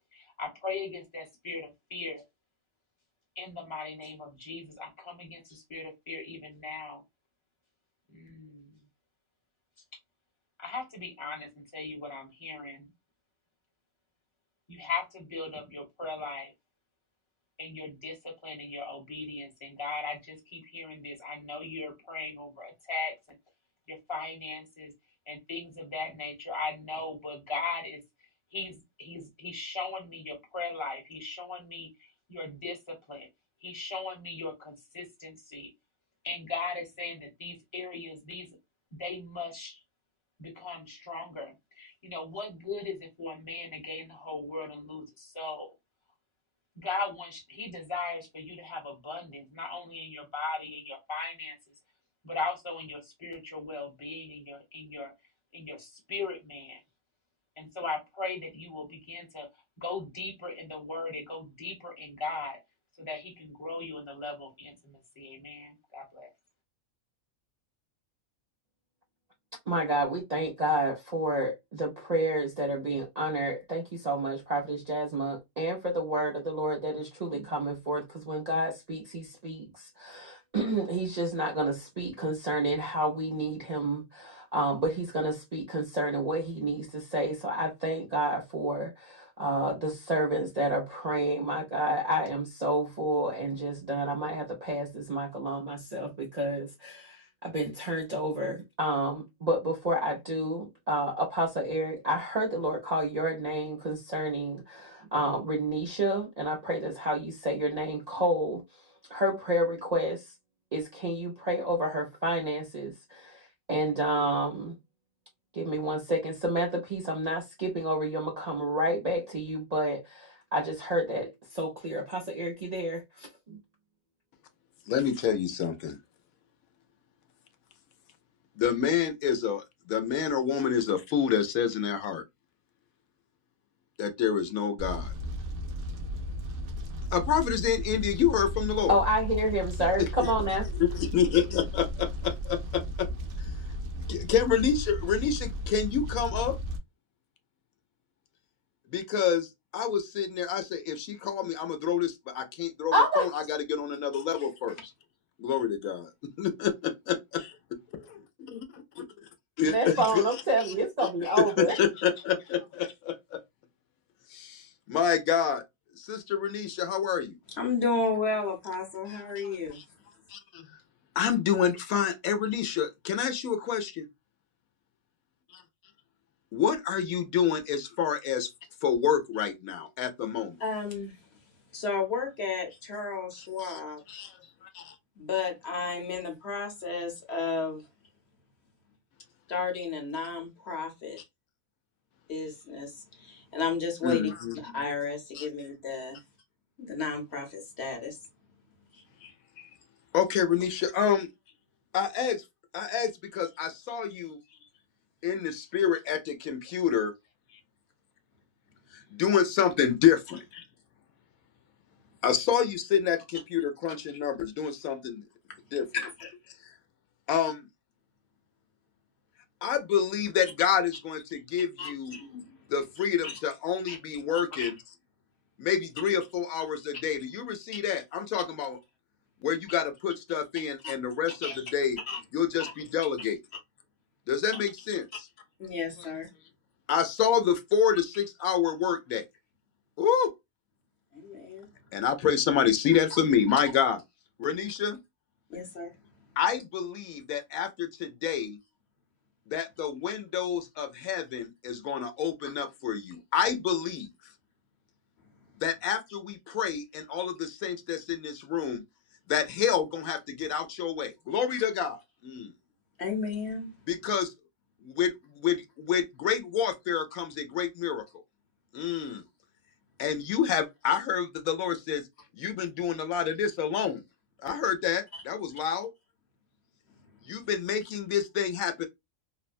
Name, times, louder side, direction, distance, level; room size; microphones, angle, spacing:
voice 1, 0.1-2.2 3.4-7.0 8.1-8.8 10.6-12.9 14.7-16.5 17.6-23.4 23.9-24.9 25.3-28.0 28.5-33.3 33.6-35.7 36.2-38.5 38.9-39.8 40.4-45.7 46.7-51.5 52.2-55.1 55.5-56.8 57.6-59.5 59.8-62.6 63.0-66.3, left 4 dB, 25° left, 0.9 m, -38 dB
voice 2, 69.7-108.6 109.1-110.2 110.7-114.8 115.5-123.6 138.9-140.6 152.9-153.3 159.7-161.8, right 1 dB, 50° right, 0.5 m, -29 dB
voice 3, 124.9-126.0 128.6-132.2 134.0-135.1 137.1-138.9 140.0-140.1 140.8-143.1 144.1-146.6 148.9-149.5 149.7-154.9 155.4-159.0 159.6-160.3 161.2-163.4 164.3-165.6 166.0-167.4 169.4-169.8 170.3-170.8 171.2-174.1 175.5-175.6 176.5-178.5 178.8-180.6 183.6-183.8 184.1-184.3 184.6-184.9 194.0-194.5 195.3-195.5 199.2-199.3 199.6-199.7 200.1-201.3 201.9-202.4 202.7-204.4 205.2-207.1 208.9-210.6 212.2-215.2 215.7-215.9 216.6-216.7 217.3-217.7 219.6-222.2 222.7-224.7 225.6-228.8 229.4-232.0 232.3-233.4 234.3-235.1 236.9-239.2 240.0-240.3 241.9-244.0 244.4-245.0 246.4-248.6 249.5-254.1 255.6-258.8 259.3-262.0 262.2-262.5 263.9-264.3 264.8-268.0 268.7-269.2 270.0-272.0 272.4-274.0 274.4-275.9 277.2-278.9, left 8 dB, 80° left, 1.0 m, -28 dB
Fire, 134.8-146.8, equal, 80° right, 1.1 m, -35 dB
voice 4, 167.6-169.8 180.6-181.2 181.7-184.0 185.2-187.8 189.5-191.2 192.3-194.3 194.6-196.2 196.8-198.2 198.9-199.0 215.9-216.3 221.8-222.4 223.2-223.4 223.9-224.0 224.3-224.7 230.8-230.9 231.4-231.6 232.1-232.2 232.6-232.7 235.1-235.2 235.6-236.3 241.1-241.7 243.1-243.2 243.5-243.6 245.5-245.9 263.0-263.7 276.9-277.0, left 5 dB, 55° left, 1.1 m, -33 dB
2.9 x 2.1 x 2.4 m
omnidirectional pair, 1.4 m